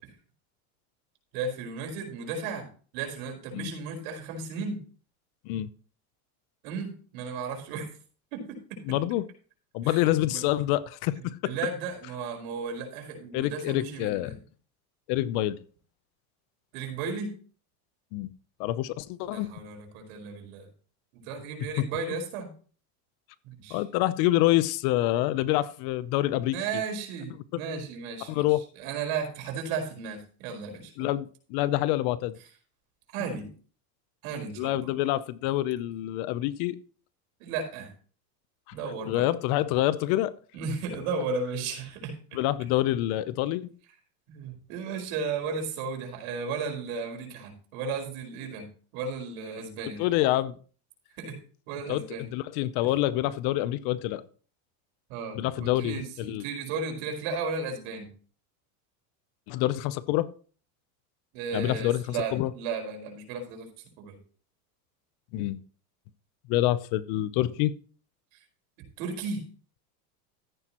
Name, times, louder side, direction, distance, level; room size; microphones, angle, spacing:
voice 1, 1.3-2.7 2.9-4.8 6.6-7.9 8.3-8.8 9.8-10.4 11.4-14.4 16.7-17.3 19.3-20.7 21.1-22.5 23.4-23.8 26.5-28.4 28.8-30.9 33.1-33.5 34.2-34.9 37.4-37.9 38.7-39.3 40.5-42.4 44.3-48.7 48.9-50.1 51.2-51.4 51.7-52.3 55.1-58.1 61.3-63.7 64.0-64.2 69.0-69.4, right 4 dB, 65° right, 4.8 m, -34 dB
voice 2, 8.9-9.3 9.7-11.5 13.3-14.3 15.1-15.6 18.1-18.3 18.6-19.5 21.8-21.9 23.7-26.8 27.5-27.6 28.3-28.6 31.0-32.3 34.6-36.8 39.1-40.3 42.3-43.7 50.0-50.6 51.9-54.2 55.3-56.4 59.5-60.3 61.5-62.5 65.3-65.6 66.5-67.7, left 15 dB, 55° left, 0.8 m, -27 dB
14.0 x 9.9 x 3.0 m
supercardioid pair, 125°, 44 cm